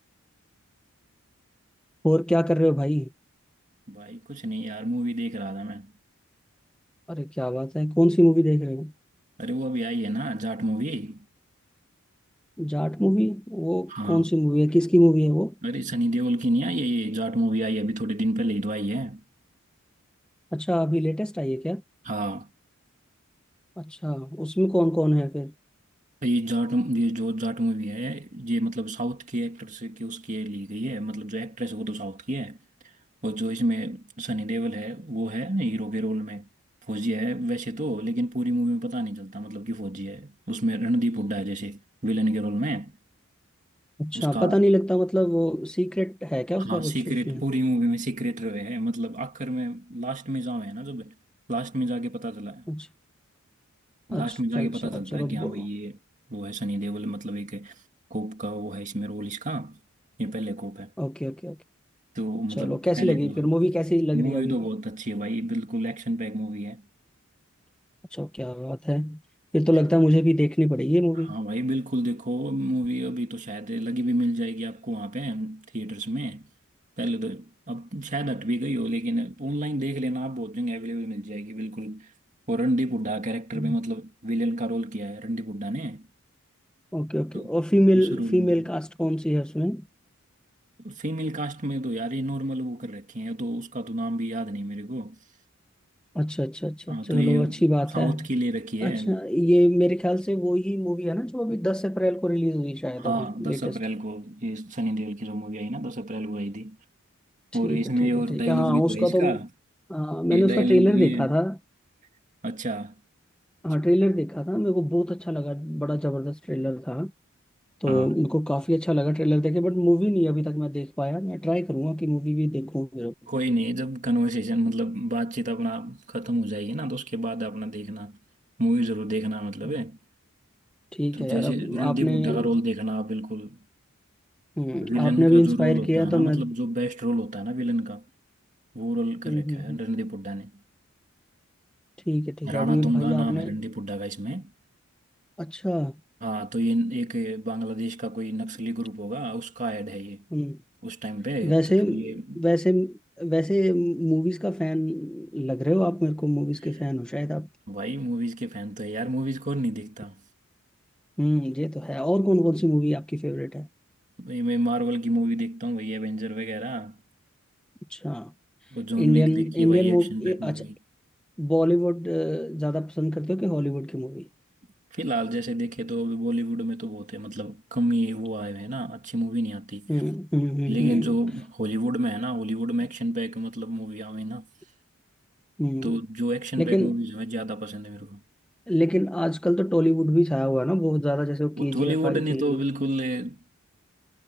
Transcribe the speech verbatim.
और क्या कर रहे हो भाई? भाई कुछ नहीं यार, मूवी देख रहा था मैं। अरे क्या बात है, कौन सी मूवी देख रहे हो? अरे वो अभी आई है ना, जाट मूवी। जाट मूवी? वो कौन हाँ। सी मूवी है, किसकी मूवी है वो? अरे सनी देओल की नहीं आई है ये जाट मूवी, आई है अभी थोड़े दिन पहले ही तो आई है। अच्छा, अभी लेटेस्ट आई है क्या? हाँ। अच्छा, उसमें कौन कौन है फिर? ये जाट, ये जो जाट मूवी है, ये मतलब साउथ के एक्टर से की उसकी ली गई है। मतलब जो एक्ट्रेस है वो तो साउथ की है। और जो इसमें सनी देओल है वो है हीरो के रोल में। फौजी है वैसे तो, लेकिन पूरी मूवी में पता नहीं चलता मतलब कि फौजी है। उसमें रणदीप हुड्डा है जैसे विलन के रोल में। अच्छा, उसका। पता नहीं लगता मतलब वो सीक्रेट है क्या उसका हाँ कुछ सीक्रेट, उसमें? पूरी मूवी में सीक्रेट रहे हैं मतलब आखिर में। लास्ट में जाओ है ना, जब लास्ट में जाके पता चला है। अच्छा लास्ट में अच्छा जाके पता अच्छा, चलता है चलो कि हाँ भाई ब- ये वो है सनी देओल, मतलब एक कोप का वो है इसमें रोल इसका। ये पहले कोप है। Okay okay okay. तो चलो, मतलब कैसी पहले लगी फिर मूवी, कैसी लग रही है मूवी अभी? तो बहुत अच्छी है भाई, बिल्कुल एक्शन पैक मूवी है। अच्छा, क्या बात है। फिर तो लगता है मुझे भी देखनी पड़ेगी ये मूवी। हाँ भाई बिल्कुल देखो मूवी, अभी तो शायद लगी भी मिल जाएगी आपको वहाँ पे थिएटर्स में। पहले तो, अब शायद हट भी गई हो, लेकिन ऑनलाइन देख लेना आप, बहुत जगह अवेलेबल मिल जाएगी बिल्कुल। और रणदीप हुड्डा कैरेक्टर में मतलब विलेन का रोल किया है रणदीप हुड्डा ने। ओके ओके, तो और फीमेल उस रोल फीमेल में, कास्ट कौन सी है उसमें? फीमेल कास्ट में तो यार ये नॉर्मल वो कर रखे हैं, तो उसका तो नाम भी याद नहीं मेरे को। अच्छा अच्छा अच्छा, हाँ तो चलो ये अच्छी बात है। साउथ की ले रखी है। अच्छा, ये मेरे ख्याल से वो ही मूवी है ना जो अभी दस अप्रैल को रिलीज हुई शायद, अभी हाँ दस लेटेस्ट। अप्रैल को ये सनी देओल की जो मूवी आई ना, दस अप्रैल को आई थी। और ठीक है इसमें ठीक है और ठीक है, डायलॉग हाँ भी तो है उसका तो। इसका। हाँ, ये मैंने उसका डायलॉग ट्रेलर देखा में। था। अच्छा। हाँ, ट्रेलर देखा था, मेरे को बहुत अच्छा लगा, बड़ा जबरदस्त ट्रेलर था। तो हाँ मेरे को काफी अच्छा लगा ट्रेलर देखे, बट मूवी नहीं अभी तक मैं देख पाया। मैं ट्राई करूंगा कि मूवी भी देखूं फिर। कोई नहीं, जब कन्वर्सेशन मतलब बातचीत अपना खत्म हो जाएगी ना, तो उसके बाद अपना देखना, मूवी जरूर देखना मतलब है। ठीक तो है यार, जैसे अब रणदीप आपने। हुड्डा का रोल देखना आप बिल्कुल। हम्म, विलन आपने का भी जो रोल इंस्पायर होता किया है तो ना, मैं। मतलब जो बेस्ट रोल होता है ना विलन का, वो रोल कर हम्म हम्म, रखा है हम्म, रणदीप हुड्डा ने। ठीक है ठीक है, राणा अभी तुंगा भाई नाम है आपने। रणदीप हुड्डा का इसमें। अच्छा। हाँ तो ये एक बांग्लादेश का कोई नक्सली ग्रुप होगा, उसका हेड है ये हम्म। उस टाइम पे। वैसे तो ये, वैसे वैसे मूवीज का फैन लग रहे हो आप मेरे को, मूवीज के फैन हो शायद आप। भाई मूवीज के फैन तो है यार, मूवीज कौन नहीं देखता। हम्म, ये तो है। और कौन कौन सी मूवी आपकी फेवरेट है? भाई मैं मार्वल की मूवी देखता हूँ भाई, एवेंजर वगैरह। अच्छा। वो जॉन विक इंडियन देखी है भाई, इंडियन एक्शन मूवी, पैक अच्छा। मूवी। बॉलीवुड ज्यादा पसंद करते हो कि हॉलीवुड की मूवी? फिलहाल जैसे देखे तो अभी बॉलीवुड में तो बहुत है, मतलब कम ही वो आए हैं ना, अच्छी मूवी नहीं आती। हम्म हम्म हम्म लेकिन जो हम्म हॉलीवुड में है ना, हॉलीवुड में एक्शन पैक मतलब मूवी आवे ना, तो हम्म। जो एक्शन पैक लेकिन मूवीज है ज्यादा पसंद है मेरे को। लेकिन आजकल तो टॉलीवुड भी छाया हुआ है ना बहुत ज्यादा, जैसे वो वो के जी एफ टॉलीवुड आई ने थी। तो बिल्कुल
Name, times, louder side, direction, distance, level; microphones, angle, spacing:
voice 1, 2.0-3.1 7.1-8.9 12.6-15.5 20.5-21.8 23.8-25.5 44.0-47.0 47.3-47.4 52.7-52.9 54.1-55.6 61.0-61.6 62.6-64.6 68.1-69.2 69.5-71.3 83.5-83.8 86.9-89.8 96.1-98.3 98.8-103.8 107.6-109.4 109.9-111.6 113.6-117.1 117.8-123.1 129.6-129.8 130.9-132.5 134.6-136.5 139.2-139.8 142.1-143.5 145.4-145.9 150.3-150.6 151.4-157.5 161.2-163.7 167.9-168.3 169.0-170.7 171.4-174.3 179.9-181.1 185.6-186.0 186.6-187.0 188.7-192.6, equal, 5° left, 0.8 m, -24 dB
voice 2, 3.9-5.9 9.4-11.2 13.9-14.3 15.6-19.2 22.0-22.5 26.2-32.6 33.2-36.5 36.9-42.9 44.1-44.5 46.6-51.1 51.5-52.6 54.1-56.0 56.3-57.7 58.1-59.8 60.2-60.9 62.1-63.5 64.1-66.8 71.3-76.5 77.0-82.1 82.5-86.1 87.3-87.5 87.9-88.6 90.8-95.2 96.9-97.6 97.9-99.2 103.0-106.8 107.5-109.5 110.3-111.3 112.4-112.9 117.9-118.1 123.3-128.2 128.6-130.0 131.1-133.6 134.8-138.0 138.7-140.5 142.4-144.5 146.2-150.2 150.8-151.6 151.9-152.4 157.7-160.2 164.2-167.0 168.7-170.7 174.9-179.9 180.7-184.5 185.8-188.2 191.6-193.4, right 1 dB, 35° right, 2.3 m, -29 dB
head